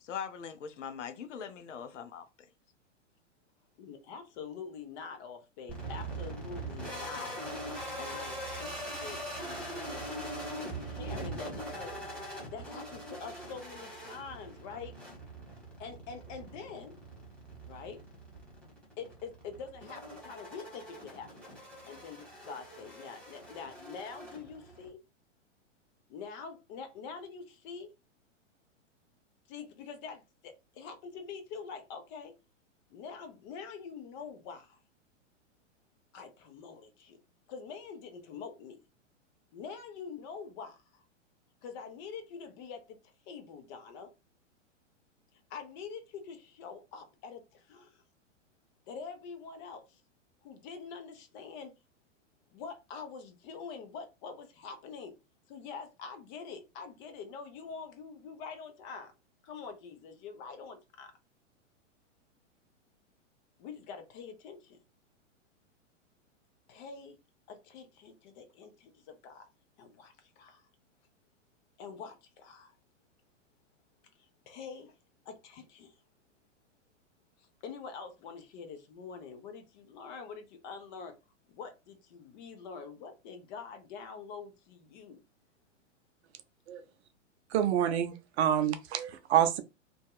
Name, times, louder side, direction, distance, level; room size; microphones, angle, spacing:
voice 1, 0.0-2.3, left 7 dB, 70° left, 0.6 m, -41 dB
voice 2, 3.8-7.3 8.0-10.1 10.8-12.0 12.5-15.0 15.8-17.0 17.6-18.0 19.0-21.5 21.9-25.0 26.1-27.9 29.5-32.3 32.9-34.8 36.1-37.2 37.5-38.8 39.5-41.0 41.6-43.0 43.3-44.1 45.3-48.0 48.9-50.0 50.4-51.7 52.5-55.1 55.5-59.1 59.4-61.1 63.6-64.8 66.7-67.2 67.5-69.5 69.8-70.7 71.8-72.7 74.2-74.9 75.2-76.0 77.4-81.2 81.5-85.2, left 5 dB, 35° left, 0.7 m, -45 dB
sound 1, 5.7-24.9, right 1 dB, 5° left, 1.0 m, -42 dB
voice 3, 87.5-89.6, right 10 dB, 60° right, 0.6 m, -27 dB
2.7 x 2.3 x 2.3 m
hypercardioid pair, 115°, 38 cm